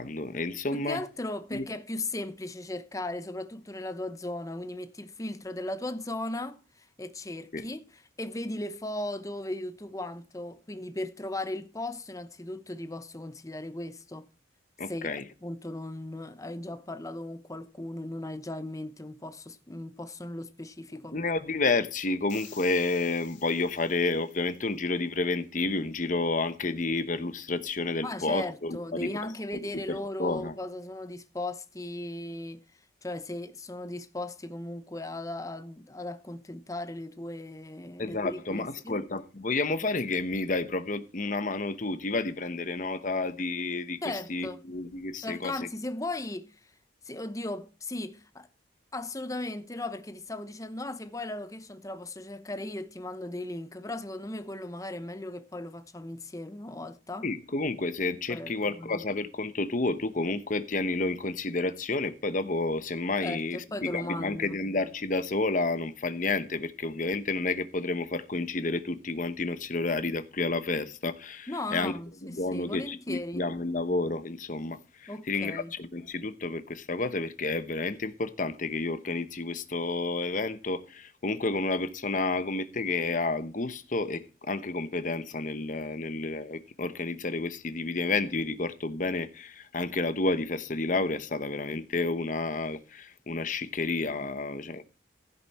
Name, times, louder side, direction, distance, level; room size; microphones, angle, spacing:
voice 1, 0.0-1.0 1.5-1.6 7.5-7.6 14.8-15.3 21.1-29.3 29.6-30.5 38.0-44.0 44.3-45.7 57.2-71.9 72.2-94.8, left 3 dB, 45° left, 1.0 m, -30 dB
voice 2, 0.7-14.3 14.9-15.2 15.4-21.2 28.0-32.6 33.0-39.0 44.0-44.6 45.2-46.5 47.0-48.5 48.9-57.3 58.3-59.0 63.2-64.6 71.5-73.4 75.1-75.7, left 1 dB, 20° left, 0.8 m, -37 dB
sound 1, 22.3-24.6, left 9 dB, 85° left, 2.2 m, -52 dB
15.5 x 6.8 x 4.3 m
head